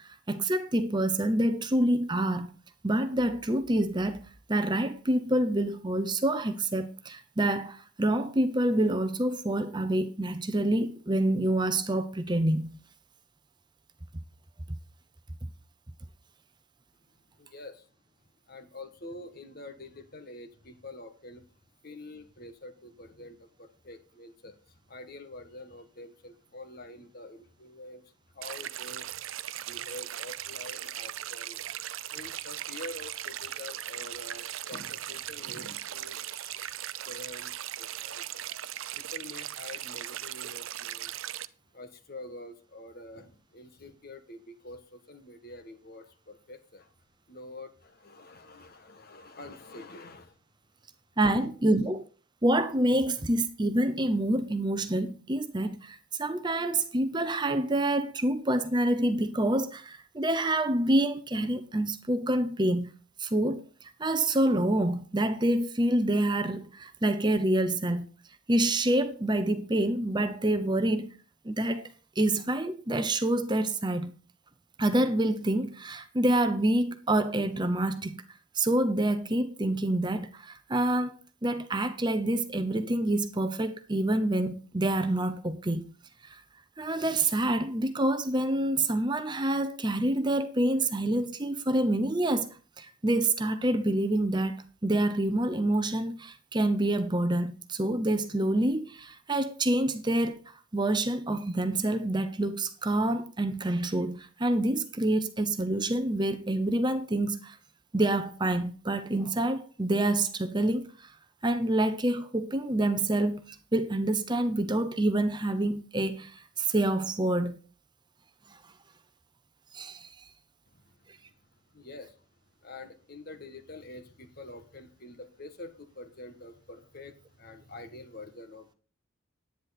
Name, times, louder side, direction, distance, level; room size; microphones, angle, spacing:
voice 1, 0.3-2.6 2.8-4.2 4.5-12.8 51.2-52.0 52.4-62.9 63.2-63.6 64.0-68.1 68.5-71.1 71.4-71.9 72.2-74.1 74.8-78.2 78.5-85.8 86.3-86.4 86.8-92.5 92.8-100.4 100.7-107.6 107.9-110.9 111.4-113.4 113.7-117.6 119.7-120.1, right 1 dB, 20° right, 0.8 m, -27 dB
voice 2, 17.4-17.9 18.5-21.4 21.8-29.2 29.5-31.6 32.1-36.7 37.0-38.6 38.9-41.1 41.7-46.9 47.3-50.4 51.4-51.5 120.7-121.3 121.7-122.2 122.6-128.7, left 2 dB, 45° left, 1.7 m, -46 dB
sound 1, 28.4-41.5, right 12 dB, 70° right, 0.6 m, -38 dB
11.0 x 9.4 x 4.3 m
head